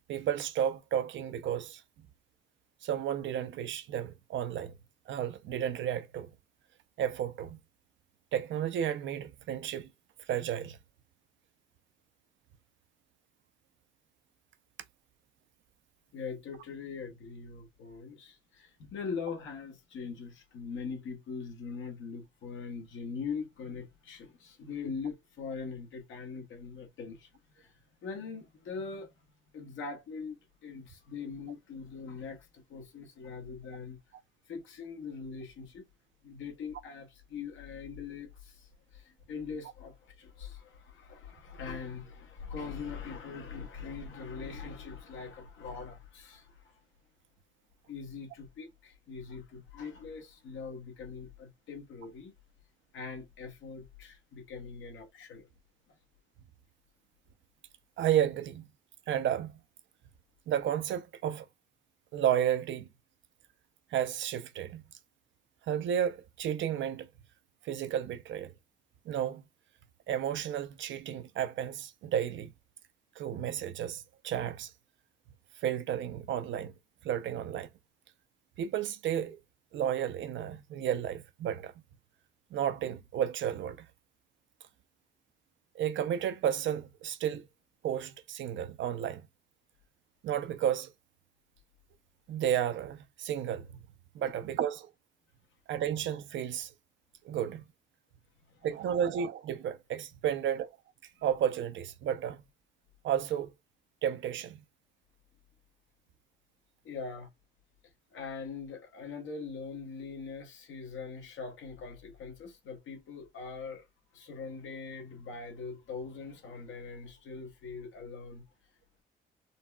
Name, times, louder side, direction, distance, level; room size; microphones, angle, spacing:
voice 1, 0.1-1.8 2.8-4.8 5.1-6.3 7.0-7.6 8.3-9.9 10.3-10.8 58.0-58.7 59.1-59.6 60.5-61.5 62.1-62.9 63.9-64.8 65.7-67.1 67.6-68.5 69.1-69.4 70.1-72.5 73.2-74.7 75.6-76.7 77.0-77.7 78.6-79.4 79.7-81.7 82.5-83.9 85.7-87.5 87.8-89.3 90.2-90.9 92.3-93.8 94.1-94.9 95.7-96.7 97.2-97.6 98.6-100.7 101.2-102.4 103.0-103.5 104.0-104.6, right 10 dB, 70° right, 0.6 m, -32 dB
voice 2, 16.1-29.1 29.5-34.0 34.5-35.8 36.2-46.8 47.9-52.3 52.9-55.5 98.5-98.6 106.8-107.3 108.1-113.8 114.1-118.4, left 5 dB, 75° left, 1.2 m, -42 dB
4.0 x 2.0 x 2.2 m
cardioid pair, 90°, 20 cm